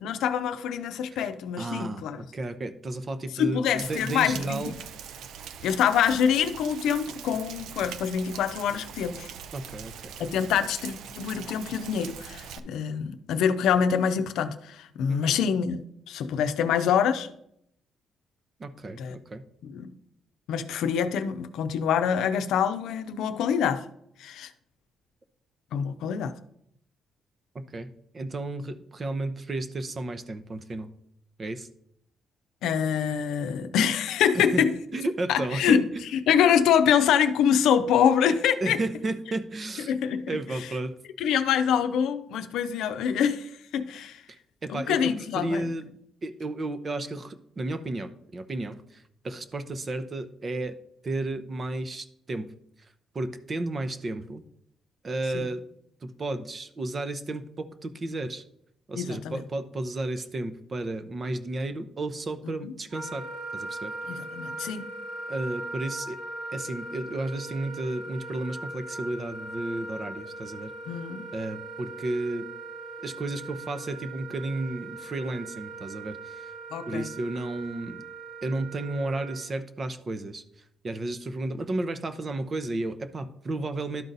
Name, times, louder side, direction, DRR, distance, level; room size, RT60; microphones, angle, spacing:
voice 1, 0.0-2.2 3.3-4.7 5.6-9.3 10.2-15.8 16.1-17.3 19.0-19.2 19.6-19.9 20.5-23.8 24.2-24.5 25.7-26.3 32.6-34.7 35.3-35.8 36.3-38.8 39.9-40.4 41.2-44.2 44.7-45.7 59.0-59.4 62.4-62.7 64.1-64.9 70.9-71.2 76.7-77.1, left 8 dB, 85° left, 9 dB, 0.6 m, -25 dB
voice 2, 1.6-4.7 9.5-10.1 15.1-15.3 18.6-19.4 27.5-27.9 28.1-30.9 31.4-31.7 34.3-34.6 34.9-36.1 38.6-39.9 40.3-41.0 44.6-45.9 46.2-50.8 51.0-52.5 53.1-54.4 55.0-55.6 56.0-58.4 58.9-63.3 63.5-63.9 65.3-66.2 66.5-70.7 71.3-72.5 73.0-76.5 76.9-78.0 78.4-80.4 80.8-84.0, right 2 dB, 35° right, 11 dB, 0.7 m, -33 dB
Rain, 3.8-12.6, right 7 dB, 80° right, 0.5 m, -42 dB
Wind instrument woodwind instrument, 62.9-79.5, right 2 dB, 60° right, 1.9 m, -39 dB
12.0 x 4.0 x 4.0 m, 0.72 s
cardioid pair, 90°, 0 cm